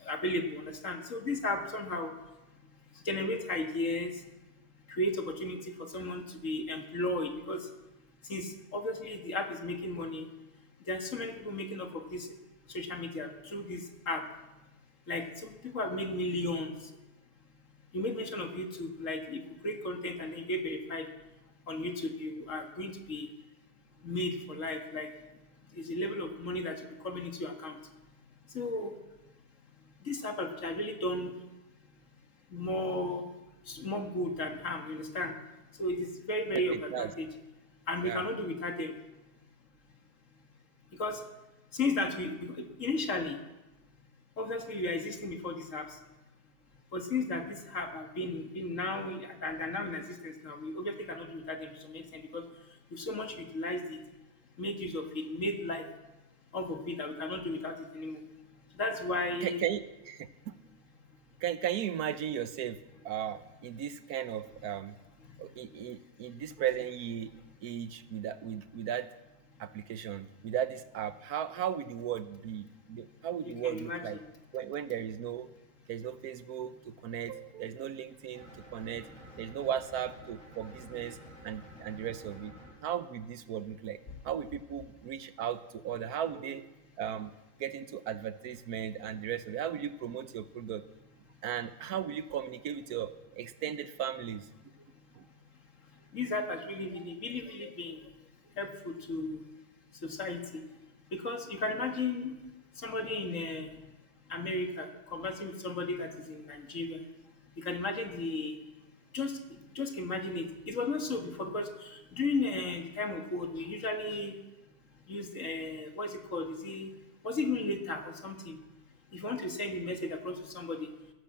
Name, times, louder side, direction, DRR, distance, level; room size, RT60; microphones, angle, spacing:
voice 1, 0.0-2.1 3.1-4.1 4.9-7.7 8.3-10.3 10.9-12.3 12.7-14.2 15.1-16.7 17.9-21.1 21.7-23.3 24.0-25.1 25.7-27.8 28.5-28.9 30.0-31.3 32.5-33.3 33.7-35.3 35.8-37.3 37.9-38.9 41.0-41.2 41.7-43.4 44.4-45.9 46.9-52.4 52.9-54.0 54.6-55.9 56.5-58.2 58.8-59.6 73.4-74.0 96.1-98.0 98.6-99.4 100.0-100.6 101.1-102.4 102.8-103.7 104.3-107.0 107.6-108.6 109.1-109.4 109.8-114.3 115.1-116.9 117.2-118.6 119.1-120.9, left 2 dB, 55° left, 4 dB, 2.1 m, -35 dB
voice 2, 36.6-37.1 38.0-38.2 59.4-60.5 61.4-62.8 63.0-65.0 65.4-67.3 67.6-69.1 69.6-74.2 74.5-75.5 75.9-79.1 79.4-81.2 81.4-82.5 82.8-84.0 84.2-86.7 87.0-87.3 87.6-90.8 91.4-94.5 95.2-95.3, right 9 dB, 85° right, 13 dB, 1.3 m, -36 dB
sound 1, 78.3-82.7, equal, 40° left, 8.2 m, -51 dB
16.0 x 11.5 x 7.4 m, 1.0 s
omnidirectional pair, 1.6 m